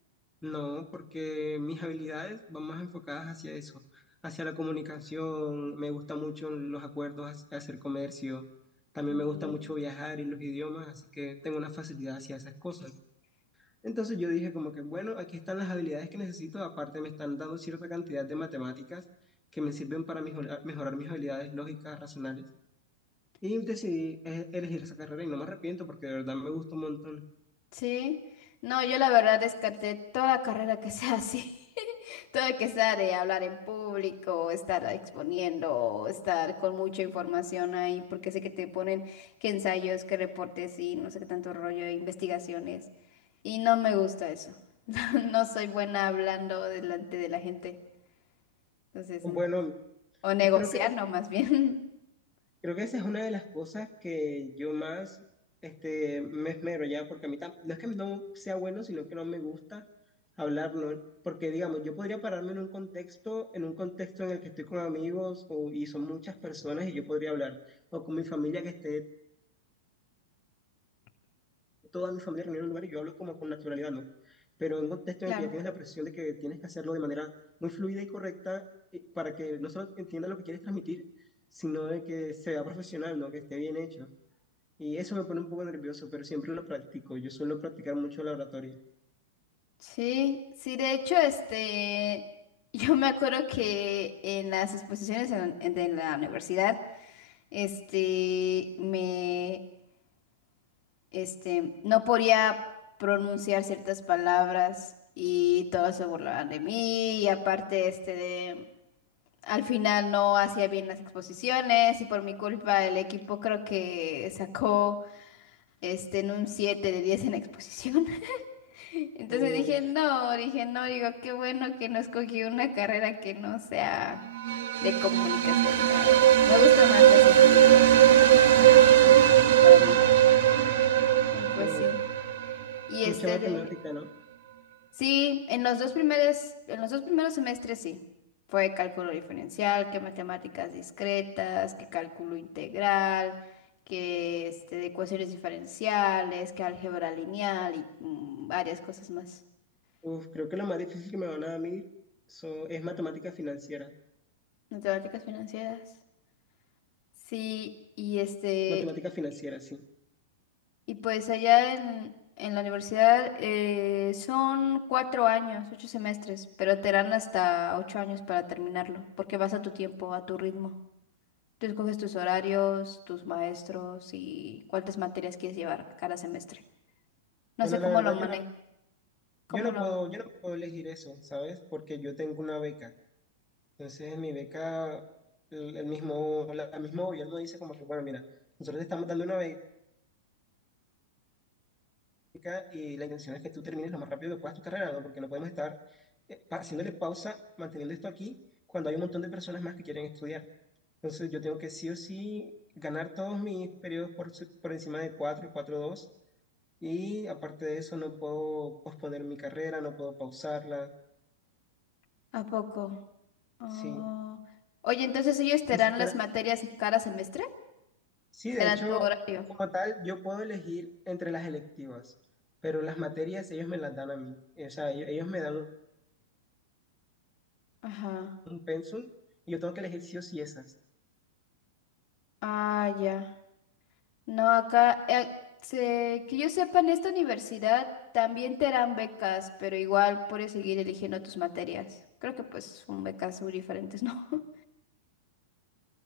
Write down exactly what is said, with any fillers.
No, porque mis habilidades van más enfocadas hacia eso, hacia la comunicación. Me gusta mucho los acuerdos, hac- hacer comercio. También me gusta mucho viajar y los idiomas, así que tengo una facilidad hacia esas cosas. Entonces yo dije como que, bueno, aquí están las habilidades que necesito, aparte me están dando cierta cantidad de matemáticas que me sirven para mejorar, mejorar mis habilidades lógicas, racionales. Y decidí eh, elegir esa carrera y no me arrepiento porque de verdad me gusta un montón. Sí, no, yo la verdad descarté toda carrera que sea así, toda que sea de hablar en público, o estar exponiendo, o estar con mucha información ahí, porque sé que te ponen que ensayos, que reportes y no sé qué tanto rollo, investigaciones, y no me gusta eso. No soy buena hablando delante de la gente, entonces no. Bueno, O yo creo que negociar, no, más bien. Creo que esa es una de las cosas que yo más este, me esmero ya, porque a mí tam- no es que no sea bueno, sino que no me gusta hablar, ¿no? Porque digamos, yo podría pararme en un contexto, en un contexto en el que estoy con amigos o, y son muchas personas y yo podría hablar, o con mi familia que esté toda mi familia reunida en un lugar y yo hablo como con naturalidad, ¿no? Pero en un contexto en el que ya tienes Claro. la presión de que tienes que hacerlo de manera muy fluida y correcta eh, para que no solo entienda lo que quieres transmitir, sino de que sea profesional, ¿no? Que esté bien hecho. Y eso me pone un poco nervioso, pero siempre lo practico. Yo suelo practicar mucho la oratoria. Sí, sí, de hecho, este, yo me acuerdo que en las exposiciones en, en- de la universidad, este, me, este, no podía pronunciar ciertas palabras y todos se burlaban de mí y aparte, este, de, al final no hacía bien las exposiciones y por mi culpa el equipo creo que sacó, este, en un siete de diez en exposición. Entonces dije, Uf, no, dije, no, digo, qué bueno que no escogí una carrera que no sea de comunicación. O sea, me gustan más las ingenierías para mí. Y pues sí. uf. Y Mucha este de, matemática, ¿no? sí, en los dos primeros, en los dos primeros semestres sí. Fue cálculo diferencial, que matemáticas discretas, que cálculo integral, que este, de ecuaciones diferenciales, que álgebra lineal y mm, varias cosas más. Uf, creo que lo más difícil que me van a dar a mí so- es matemática financiera. Matemáticas financieras. Sí, y Matemática este, financiera, sí. y pues allá en, en la universidad eh, son cuatro años, ocho semestres, pero te dan hasta ocho años para terminarlo, porque vas a tu tiempo, a tu ritmo. Tú escoges tus horarios, tus maestros y cuántas materias quieres llevar cada semestre. No sé Bueno, la cómo lo verdad yo no, manejo. yo ¿Cómo no puedo, yo lo...? no puedo elegir eso, ¿sabes? Porque yo tengo una beca. Entonces, en mi beca, el, el mismo, la, el mismo gobierno dice como que, bueno, mira, nosotros te estamos dando una beca y la intención es que tú termines lo más rápido que puedas tu carrera, ¿no? Porque no podemos estar eh, pa- haciéndole pausa, manteniendo esto aquí, cuando hay un montón de personas más que quieren estudiar. Entonces, yo tengo que sí o sí ganar todos mis periodos por, su- por encima de cuatro, cuatro dos, y aparte de eso, no puedo posponer mi carrera, no puedo pausarla. ¿A poco? Sí. Ah. Oye, entonces ellos te Ni dan las siquiera, materias cada semestre. sí, Te de dan tu hecho, horario. como tal, yo puedo elegir entre las electivas, pero las materias ellos me las dan a mí. O sea, ellos, ellos me dan Ajá. un pensum y yo tengo que elegir sí o sí esas. Ah, ya. No, acá, eh, se- que yo sepa, en esta universidad también te dan becas, pero igual puedes seguir eligiendo tus materias. Creo que pues son becas muy diferentes, ¿no?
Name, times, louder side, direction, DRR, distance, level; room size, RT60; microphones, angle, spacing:
voice 1, 0.4-8.4 8.9-12.9 13.8-19.0 19.5-22.4 23.4-27.2 49.2-49.7 50.6-50.9 52.6-55.2 55.6-59.9 60.4-61.0 61.2-67.6 67.9-69.0 71.9-77.3 77.6-78.6 78.9-81.0 81.5-84.1 84.8-86.8 87.1-88.8 119.3-119.7 131.6-131.9 133.0-134.1 150.0-151.9 152.3-153.9 158.7-159.8 177.6-178.4 179.5-182.9 183.8-185.0 185.5-188.2 188.6-189.6 192.4-195.8 196.3-198.4 198.7-200.4 201.0-202.5 202.8-206.0 206.8-210.9 213.7-214.0 215.7-216.1 218.3-219.1 219.6-222.1 222.6-225.7 228.5-229.1 229.5-230.7, left 2 dB, 5° left, 2 dB, 2.1 m, -36 dB
voice 2, 9.1-9.5 27.7-28.2 28.6-42.8 43.4-44.5 44.9-47.7 48.9-49.4 50.2-51.9 75.3-75.5 89.8-92.2 92.7-99.6 101.1-102.6 103.0-104.8 105.2-108.6 109.5-115.3 115.8-118.4 118.7-124.2 124.8-127.8 128.6-130.0 131.3-132.0 132.9-133.7 135.0-138.0 138.5-143.4 143.9-149.4 154.7-155.8 157.3-158.8 160.9-170.7 171.6-176.6 177.6-178.4 179.5-179.9 212.3-213.0 213.6-214.4 214.8-217.5 218.6-219.4 227.8-228.3 232.4-233.3 234.3-235.3 235.7-241.9 242.2-244.6, left 12 dB, 50° left, 3 dB, 2.7 m, -29 dB
sound 1, 124.3-133.1, right 12 dB, 70° right, 1.6 m, -19 dB
26.0 x 13.5 x 9.1 m, 0.80 s
hypercardioid pair, 120°, 0 cm